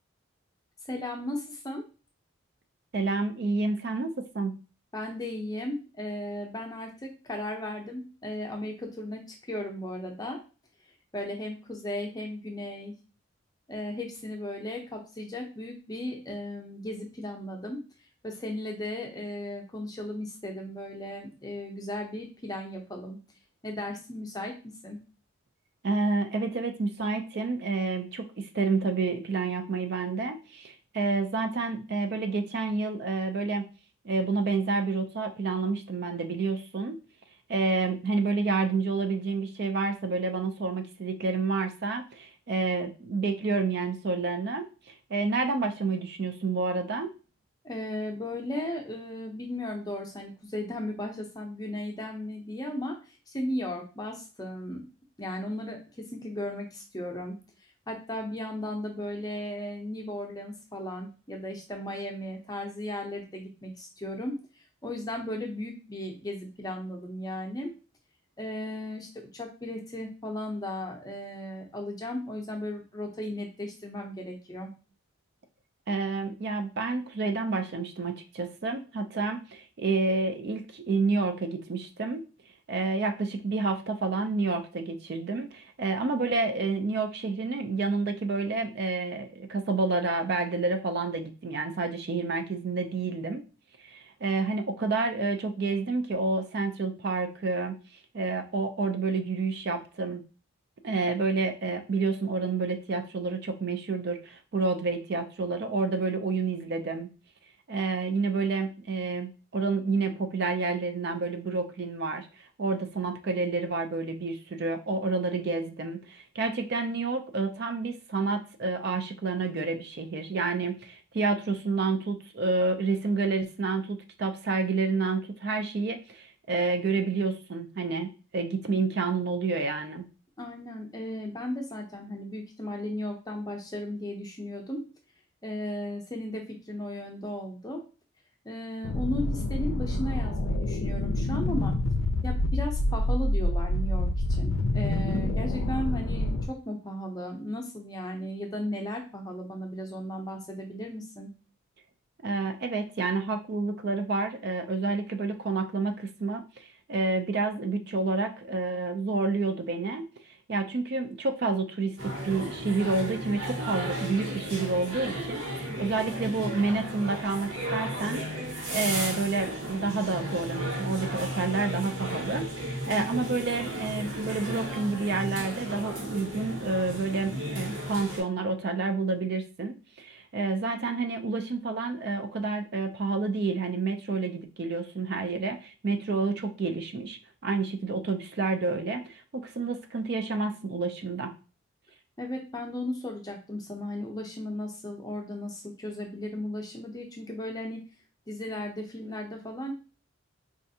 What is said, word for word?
Selam, nasılsın? Selam, iyiyim. Sen nasılsın? Ben de iyiyim. Ee, ben artık karar verdim. Ee, Amerika turuna çıkıyorum bu arada. Böyle hem kuzey hem güney e, hepsini böyle kapsayacak büyük bir e, gezi planladım. Ve seninle de e, konuşalım istedim. Böyle e, güzel bir plan yapalım. Ne dersin, müsait misin? Ee, evet evet müsaitim. Ee, çok isterim tabii plan yapmayı ben de. Ee, zaten e, böyle geçen yıl e, böyle e, buna benzer bir rota planlamıştım ben de biliyorsun. Ee, hani böyle yardımcı olabileceğim bir şey varsa böyle bana sormak istediklerim varsa e, bekliyorum yani sorularını. E, nereden başlamayı düşünüyorsun bu arada? Ee, böyle e, bilmiyorum doğrusu hani kuzeyden mi başlasam güneyden mi diye ama işte New York, Boston yani onları kesinlikle görmek istiyorum. Hatta bir yandan da böyle New Orleans falan ya da işte Miami tarzı yerleri de gitmek istiyorum. O yüzden böyle büyük bir gezi planladım yani. Ee, işte uçak bileti falan da e, alacağım. O yüzden böyle rotayı netleştirmem gerekiyor. Ee, Ya ben kuzeyden başlamıştım açıkçası. Hatta e, ilk New York'a gitmiştim. E, yaklaşık bir hafta falan New York'ta geçirdim. E, ama böyle e, New York şehrinin yanındaki böyle e, kasabalara, beldelere falan da gittim. Yani sadece şehir merkezinde değildim. E, hani o kadar e, çok gezdim ki o Central Park'ı, e, o orada böyle yürüyüş yaptım. Ee, böyle e, biliyorsun oranın böyle tiyatroları çok meşhurdur. Broadway tiyatroları. Orada böyle oyun izledim. Ee, yine böyle e, oranın yine popüler yerlerinden böyle Brooklyn var. Orada sanat galerileri var böyle bir sürü. O oraları gezdim. Gerçekten New York e, tam bir sanat e, aşıklarına göre bir şehir. Yani tiyatrosundan tut, e, resim galerisinden tut, kitap sergilerinden tut her şeyi e, görebiliyorsun. Hani e, gitme imkanın oluyor yani. Aynen. Ee, ben de zaten hani büyük ihtimalle New York'tan başlarım diye düşünüyordum. Ee, senin de fikrin o yönde oldu. Ee, onu listenin başına yazmayı düşünüyorum şu an ama ya biraz pahalı diyorlar New York için. Ee, gerçekten hani çok mu pahalı? Nasıl yani? Ya da neler pahalı? Bana biraz ondan bahsedebilir misin? Ee, Evet yani haklılıkları var. Ee, Özellikle böyle konaklama kısmı e, biraz bütçe olarak e, zorluyordu beni. Ya çünkü çok fazla turistik bir şehir olduğu için ve çok fazla büyük bir şehir olduğu için özellikle bu Manhattan'da kalmak istersen e, böyle daha da zorlanıyorsun. Oradaki oteller daha pahalı. E, ama böyle e, böyle Brooklyn gibi yerlerde daha uygun e, böyle e, pansiyonlar, oteller bulabilirsin. E, zaten hani ulaşım falan e, o kadar e, pahalı değil. Hani metro ile gidip geliyorsun her yere. Metro ağı çok gelişmiş. Aynı şekilde otobüsler de öyle. O kısımda sıkıntı yaşamazsın ulaşımda. Evet ben de onu soracaktım sana hani ulaşımı nasıl orada nasıl çözebilirim ulaşımı diye çünkü böyle hani dizilerde filmlerde falan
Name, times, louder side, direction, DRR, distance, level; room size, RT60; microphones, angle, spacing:
voice 1, 0.8-1.9 4.9-10.4 11.1-13.0 13.7-17.8 18.2-23.2 23.6-25.0 47.6-54.8 55.2-57.3 57.9-64.4 64.8-67.7 68.4-74.7 130.4-134.8 135.4-137.8 138.4-141.8 142.2-151.3 172.9-173.1 192.2-197.8 198.3-199.8, left 1 dB, 20° left, 1 dB, 0.6 m, -36 dB
voice 2, 2.9-4.5 25.8-33.7 34.0-37.0 37.5-47.1 75.9-82.2 82.7-93.4 93.8-97.7 98.1-100.2 100.8-107.1 107.7-130.1 152.2-168.2 168.7-191.3, right 3 dB, 50° right, 6 dB, 0.4 m, -29 dB
sound 1, 138.8-146.5, left 1 dB, 80° left, 0.4 m, -27 dB
sound 2, 162.0-178.2, equal, 65° right, 1.2 m, -34 dB
4.3 x 2.4 x 2.7 m, 0.34 s
head